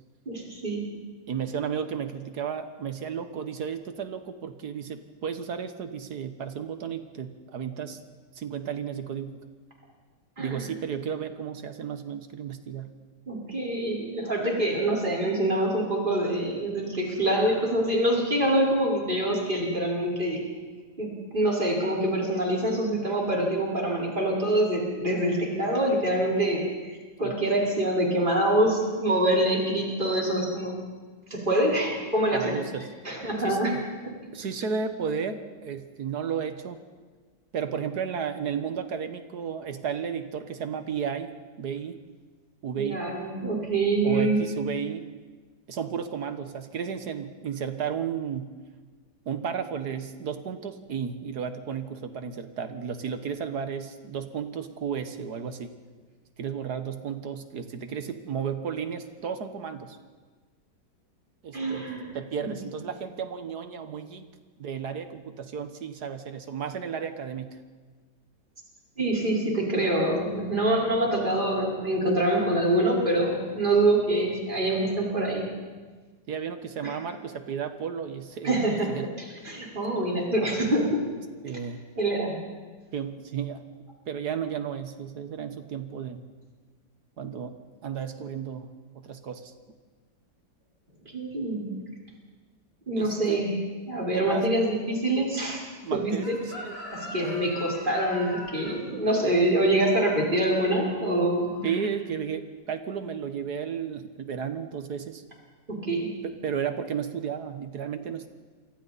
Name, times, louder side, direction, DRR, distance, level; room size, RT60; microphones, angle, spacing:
voice 1, 0.3-0.8 10.4-10.6 13.3-20.4 21.0-30.8 31.3-32.5 33.0-33.8 34.0-34.1 42.7-44.4 61.5-62.1 69.0-75.5 76.8-77.0 78.4-78.9 79.4-81.0 82.0-82.4 91.1-91.7 92.9-93.6 93.9-95.6 95.9-96.3 96.9-101.7 105.7-106.1, right 1 dB, 25° right, -3 dB, 4.7 m, -25 dB
voice 2, 1.3-8.0 8.3-9.4 10.4-12.9 27.2-27.3 32.3-32.9 33.4-33.6 34.3-36.8 37.5-41.3 41.6-42.0 42.6-43.1 44.0-45.1 45.7-48.5 49.2-55.7 56.4-60.0 61.4-64.2 64.6-67.6 76.3-78.6 78.9-79.1 81.4-81.8 82.9-83.6 84.0-86.2 87.2-89.5 93.0-93.4 94.1-94.5 95.8-96.8 97.2-97.4 101.6-105.2 106.2-108.3, right 7 dB, 65° right, 9 dB, 1.8 m, -33 dB
Chicken rooster, 96.2-101.2 101.5-101.8, left 1 dB, 70° left, 5.4 m, -41 dB
28.0 x 24.5 x 4.2 m, 1.4 s
omnidirectional pair, 1.9 m